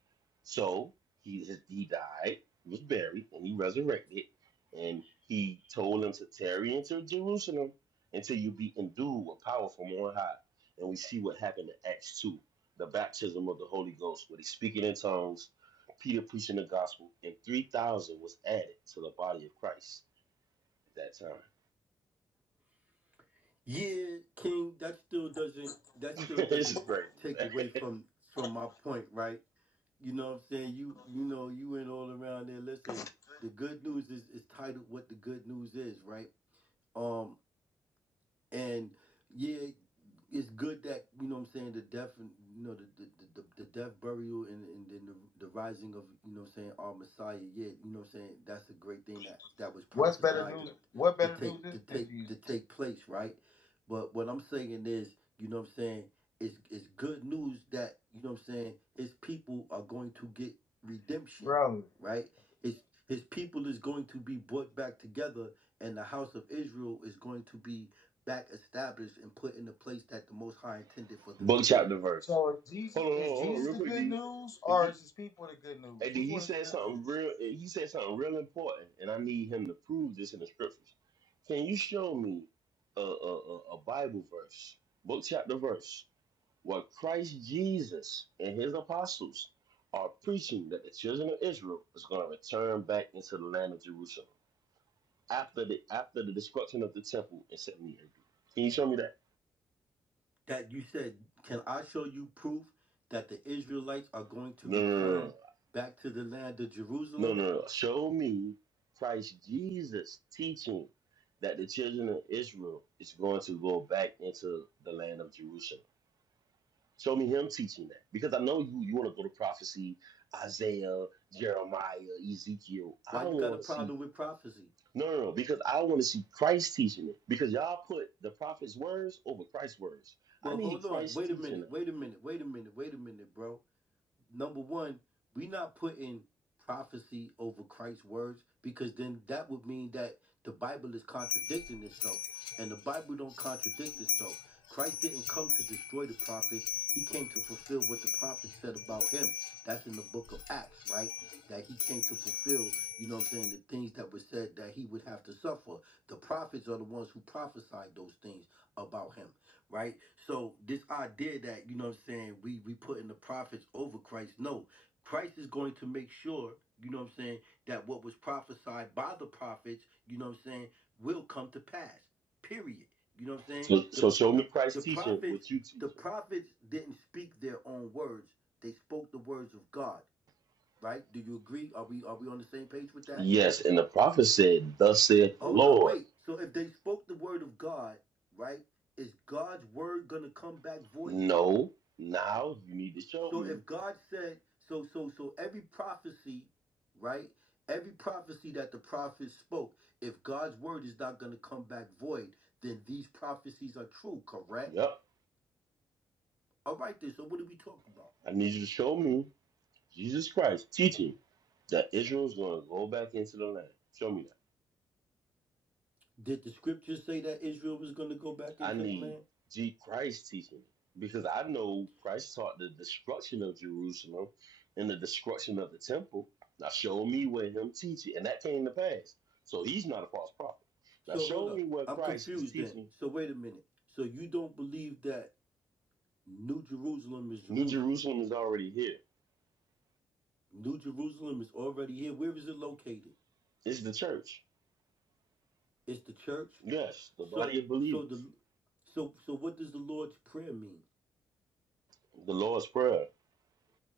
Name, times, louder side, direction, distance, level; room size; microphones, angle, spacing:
voice 1, 0.5-0.9 1.3-2.4 2.7-4.2 4.7-5.0 5.3-7.7 8.1-10.4 10.8-12.4 12.8-15.5 16.0-20.0 21.0-21.4 26.2-27.1 27.4-27.7 71.4-72.2 73.0-74.1 76.0-80.7 81.5-82.5 83.0-84.7 85.0-86.0 86.6-89.5 89.9-94.2 95.3-98.1 98.6-99.1 104.6-105.3 107.2-108.5 109.0-110.9 111.4-115.8 117.0-123.9 124.9-130.1 130.4-131.6 173.6-175.6 183.1-185.9 191.1-191.7 192.0-193.6 204.7-205.0 208.2-209.3 209.9-211.1 211.7-214.3 218.6-219.1 219.5-220.6 221.0-226.2 226.6-229.0 229.5-230.5 231.1-232.3 232.5-232.8 237.5-239.0 243.7-244.4 246.7-248.0 252.1-253.1, right 7 dB, 55° right, 0.4 m, -33 dB
voice 2, 23.7-26.8 27.2-28.0 28.3-29.4 30.0-33.1 33.4-36.3 36.9-37.3 38.5-39.7 40.0-50.1 50.4-50.5 51.4-55.1 55.4-56.1 56.4-60.5 60.8-61.5 62.0-62.8 63.1-65.5 65.8-71.8 100.5-102.7 103.1-105.3 105.7-107.4 123.1-124.7 130.4-133.6 134.3-135.0 135.3-136.2 136.7-138.4 138.6-140.1 140.4-142.2 142.6-169.8 170.1-172.1 172.4-172.8 173.2-173.7 174.3-174.4 174.9-175.4 175.8-178.3 178.6-180.0 180.8-183.3 185.4-186.0 186.3-188.0 188.3-188.6 189.0-191.2 193.3-196.5 196.9-197.3 197.7-202.3 202.6-204.7 206.7-208.1 216.2-219.2 231.1-231.6 231.9-233.6 233.9-235.3 236.3-238.0 240.5-243.1 245.9-246.6 247.3-247.6 247.9-248.3 248.9-250.8, right 1 dB, 20° right, 0.7 m, -41 dB
voice 3, 32.8-33.4 49.2-49.5 49.9-52.3 61.4-61.9 72.3-77.0, left 6 dB, 45° left, 0.6 m, -34 dB
sound 1, 141.2-143.0 143.3-144.4 144.7-150.5 150.8-151.4 151.8-153.5, left 8 dB, 90° left, 0.4 m, -36 dB
3.3 x 2.0 x 3.2 m
cardioid pair, 100°, 8 cm